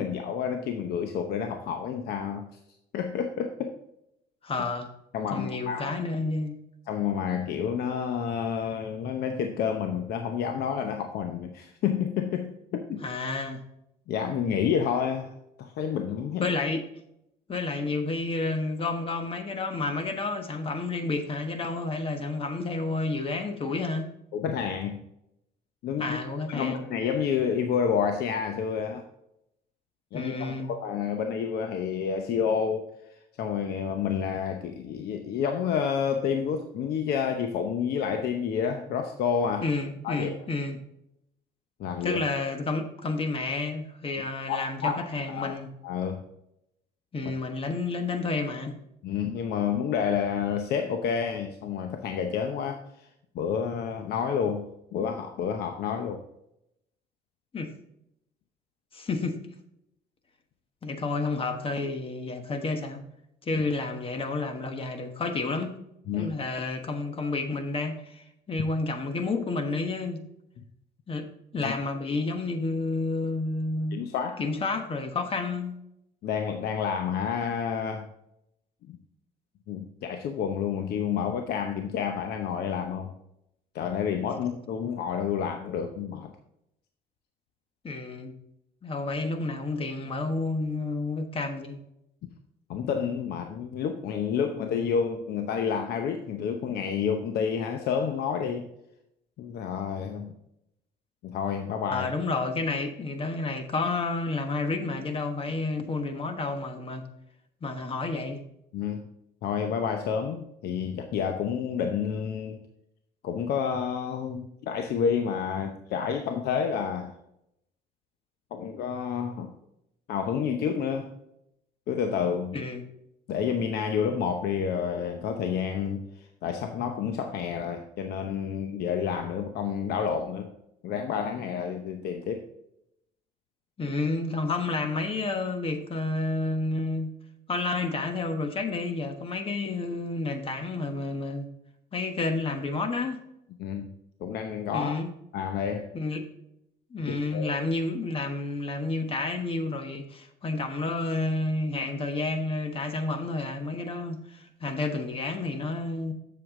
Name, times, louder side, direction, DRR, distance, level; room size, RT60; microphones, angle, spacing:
voice 1, 0.0-2.5 2.9-3.7 5.1-6.0 6.9-13.0 14.1-15.3 15.6-16.5 24.3-25.0 25.8-26.2 26.5-29.0 30.1-32.9 33.4-39.7 40.0-40.4 41.8-42.2 44.5-45.5 45.8-46.2 47.2-47.3 49.0-53.1 53.3-54.7 54.9-56.2 63.5-63.6 66.1-66.3 71.6-71.7 73.9-74.4 76.2-78.1 78.9-79.0 79.7-83.1 83.7-86.3 92.7-98.7 99.4-100.3 101.2-102.1 108.7-109.0 109.4-112.6 113.2-117.1 118.5-119.5 120.1-121.1 121.9-122.6 123.3-126.0 126.4-130.5 130.8-132.4 143.6-143.9 144.2-145.0 145.3-145.9 147.1-147.5, left 7 dB, 70° left, 5 dB, 0.8 m, -29 dB
voice 2, 4.4-4.9 5.3-6.6 13.0-13.6 16.4-16.8 17.5-24.0 26.0-26.8 30.1-30.7 39.6-40.8 42.0-45.7 47.1-48.8 57.5-57.7 58.9-59.4 60.8-63.0 63.4-65.8 66.1-70.2 71.1-71.3 71.5-74.0 74.4-75.7 87.8-88.3 88.8-91.8 101.9-107.0 107.6-108.4 122.5-122.8 133.8-137.1 137.5-141.5 141.9-143.2 144.7-145.1 145.9-146.3 146.9-156.1, left 3 dB, 35° left, 7 dB, 1.3 m, -30 dB
7.8 x 7.0 x 3.7 m, 0.80 s
cardioid pair, 110°, 17 cm